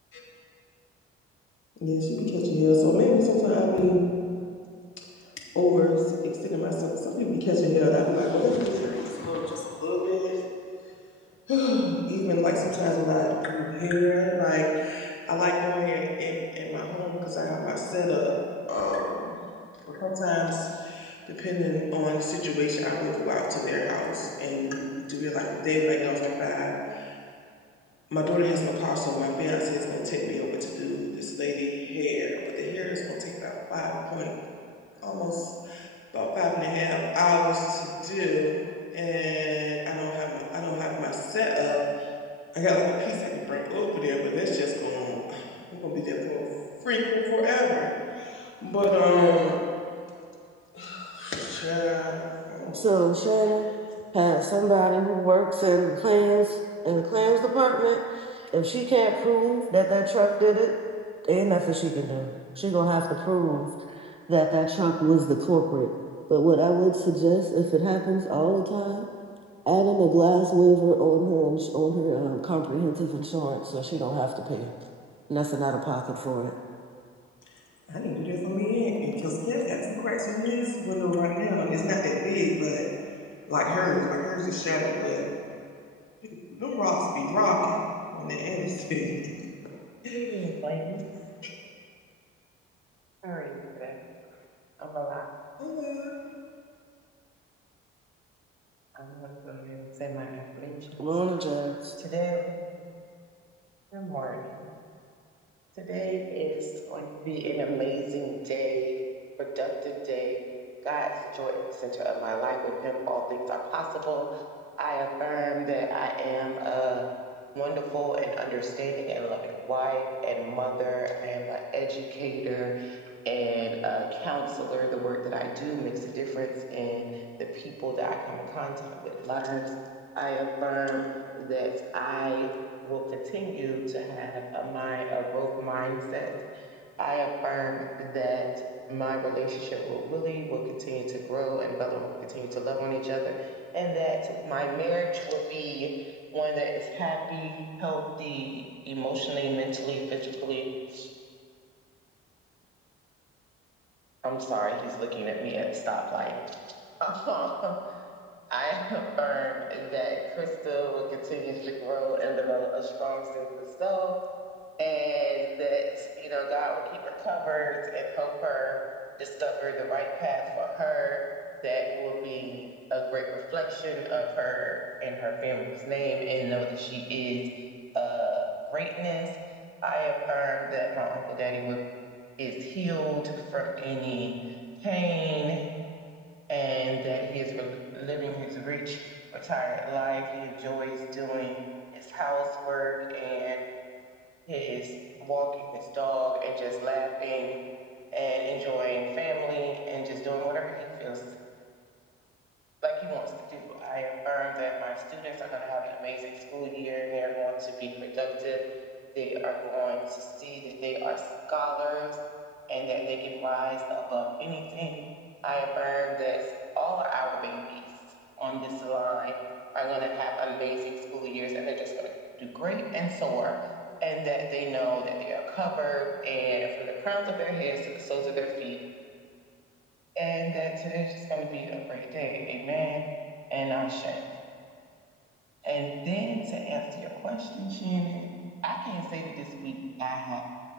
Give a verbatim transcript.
Yeah, she be catching hell. So maybe sometimes I be over extending myself. Some people be catching hell. I be like, well, let me just go just a little bit. Even like sometimes when I do hair, like I like doing hair in, in my home because I have my setup. Um, but sometimes, depending on the situation, I will go out to their house and do it like they like dumpster five. My daughter has no car, so my fiance is going to take me over to do this lady hair. But the hair is going to take about five point, almost about five and a half hours to do. And I don't have my, I don't have my setup. I got like a piece I can bring over there, but that's just going, I'm going to be there for freaking forever. But um, uh, so Shannon has somebody who works in plans. in the claims department. If she can't prove that that truck did it, ain't nothing she can do. She gonna have to prove that that truck was the culprit. But what I would suggest, if it happens all the time, adding a glass waiver on her on her um, comprehensive insurance so she don't have to pay nothing out of pocket for it. I need to do this for me because yes, got some cracks in this window right now, and it's not that big, but like hers, like hers is shattered, but them rocks be rocking on the interstate. What are you doing, ladies? How are you today? I'm alive. Hello. I'm going to go ahead and say my affirmations. Morning, James. Today, good morning. Today is going to be an amazing day, productive day. God's joy is the center of my life. With Him, all things are possible. I affirm that I am a wonderful and understanding and loving wife and mother. I am an educator and a counselor. The work that I do makes a difference in the people that I come in contact with lives. I affirm that I will continue to have a mind, a growth mindset. I affirm that my relationship with Willie will continue to grow and Bella will continue to love on each other, and that my marriage will be one that is happy, healthy, emotionally, mentally, physically. I'm sorry, he's looking at me at the stoplight. I affirm that Krista will continue to grow and develop a strong sense of self, and that, you know, God will keep her covered and help her discover the right path for her that will be a great reflection of her and her family's name, and know that she is uh, greatness. I affirm that my Uncle Daddy will, is healed from any pain, and that he is living his rich, retired life. He enjoys doing his housework and his walking his dog and just laughing and enjoying family and just doing whatever he feels like he wants to do. I affirm that my students are going to have an amazing school year. They are going to be productive. They are going to see that they are scholars and that they can rise above anything. I affirm that all of our babies on this line are going to have amazing school years and they're just going to do great and soar, and that they know that they are covered and from the crowns of their heads to the soles of their feet, and that today's just going to be a great day. Amen and Ashe. And then to answer your question, Shannon, I can't say that this week I have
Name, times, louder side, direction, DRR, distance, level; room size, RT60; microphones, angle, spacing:
voice 1, 1.8-4.0 5.5-10.4 11.5-18.3 18.7-19.4 19.9-27.2 28.1-34.3 35.0-38.6 38.9-42.1 42.5-46.4 46.8-47.9 48.2-49.6 50.7-52.9 77.9-82.9 83.5-85.3 86.6-89.5 90.0-90.2 95.6-96.1, left 2 dB, 40° left, -2 dB, 2.0 m, -27 dB
voice 2, 52.6-53.7 54.1-60.8 61.2-65.9 66.3-69.1 69.7-74.7 75.3-76.6 101.0-101.9, right 3 dB, 20° right, 5 dB, 0.5 m, -24 dB
voice 3, 90.1-91.0 93.2-94.0 94.8-95.3 98.9-99.0 99.5-101.1 102.0-102.6 103.9-104.7 105.8-109.0 109.4-110.4 110.8-114.4 114.8-117.1 117.5-127.2 127.5-129.7 130.1-131.1 131.4-132.5 132.8-136.7 137.0-151.1 154.2-156.6 157.0-158.0 158.5-164.2 164.8-168.8 169.2-171.2 171.6-177.4 177.9-179.3 179.8-181.8 182.4-184.6 184.8-185.7 186.5-189.0 189.3-191.6 191.9-193.6 194.5-194.9 195.2-197.6 198.1-201.2 202.8-208.6 209.1-211.2 211.5-212.2 212.7-215.0 215.4-216.4 216.7-217.8 218.4-219.4 219.7-222.1 222.4-223.5 224.0-228.8 230.2-233.0 233.5-234.2 235.6-238.3 238.6-240.4, right 2 dB, 85° right, 3 dB, 0.7 m, -31 dB
10.5 x 7.0 x 4.6 m, 2.2 s
figure-of-eight pair, 45°, 31 cm